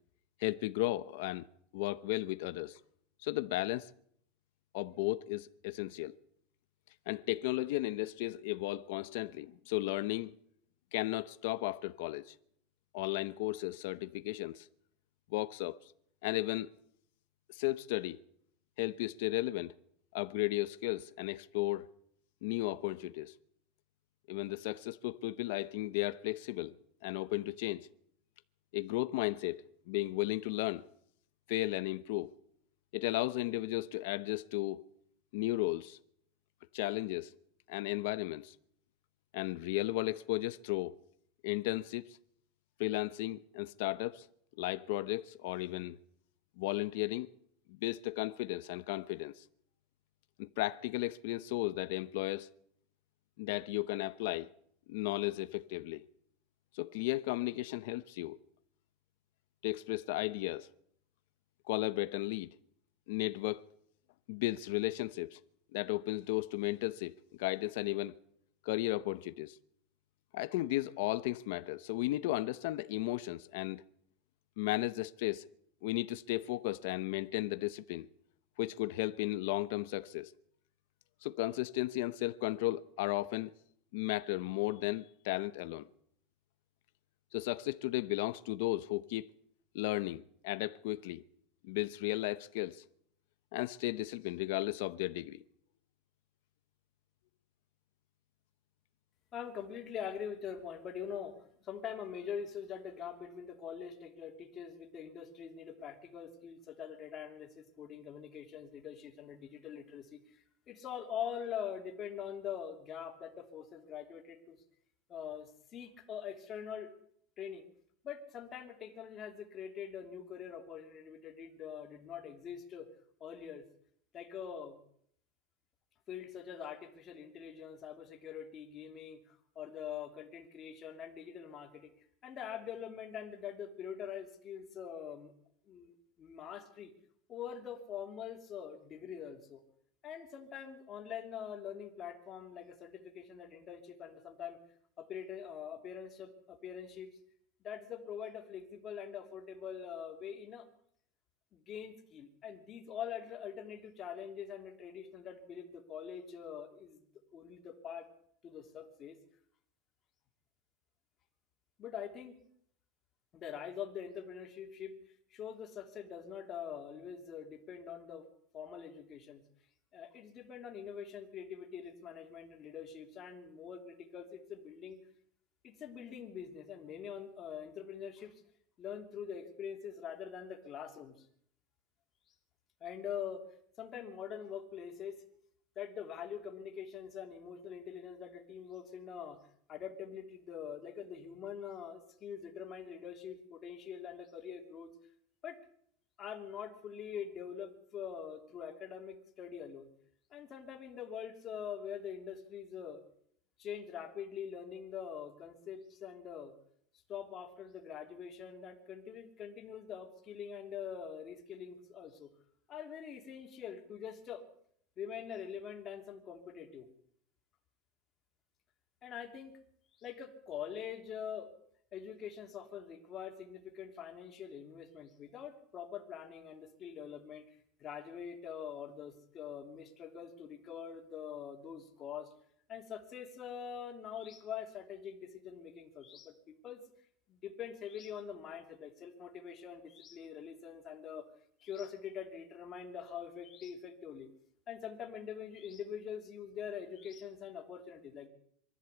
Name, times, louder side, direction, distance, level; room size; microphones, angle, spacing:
voice 1, 0.4-1.5 1.7-2.8 3.2-3.9 4.7-6.2 7.1-10.4 10.9-12.3 12.9-14.7 15.3-15.8 16.2-16.7 17.5-18.2 18.8-19.7 20.1-21.9 22.4-23.3 24.3-26.8 27.0-27.9 28.7-30.8 31.5-32.3 32.9-34.8 35.3-36.0 36.7-37.3 37.7-38.5 39.3-40.9 41.4-42.2 42.8-44.3 44.6-46.0 46.6-47.3 47.7-49.4 50.4-52.5 53.4-54.5 54.9-56.1 56.7-58.4 59.6-60.7 61.7-62.5 63.1-63.6 64.3-65.4 65.7-68.2 68.6-69.6 70.3-73.8 74.6-75.4 75.8-78.1 78.6-80.3 81.2-83.5 83.9-85.9 87.3-89.3 89.7-91.2 91.6-92.8 93.5-95.4, left 18 dB, 65° left, 0.8 m, -34 dB
voice 2, 99.3-101.4 101.6-114.6 115.1-116.9 117.4-117.6 118.0-122.9 123.2-123.6 124.1-124.8 126.1-131.9 132.2-135.3 135.7-136.9 137.3-139.6 140.0-144.6 145.0-147.1 147.6-150.6 151.5-157.0 157.3-158.1 158.4-159.2 161.8-162.4 163.3-165.0 165.3-168.3 168.5-169.4 169.9-175.0 175.6-178.3 178.8-181.3 182.8-183.4 183.8-185.2 185.8-189.4 189.7-194.9 195.4-195.6 196.2-199.9 200.3-203.0 203.6-206.5 207.1-212.3 212.7-214.4 215.0-216.9 219.0-219.5 220.0-221.5 221.9-232.3 232.7-236.8 237.3-241.2 241.6-244.3 244.7-248.3, left 8 dB, 25° left, 3.0 m, -44 dB
23.5 x 14.0 x 8.2 m
supercardioid pair, 175°, 0 cm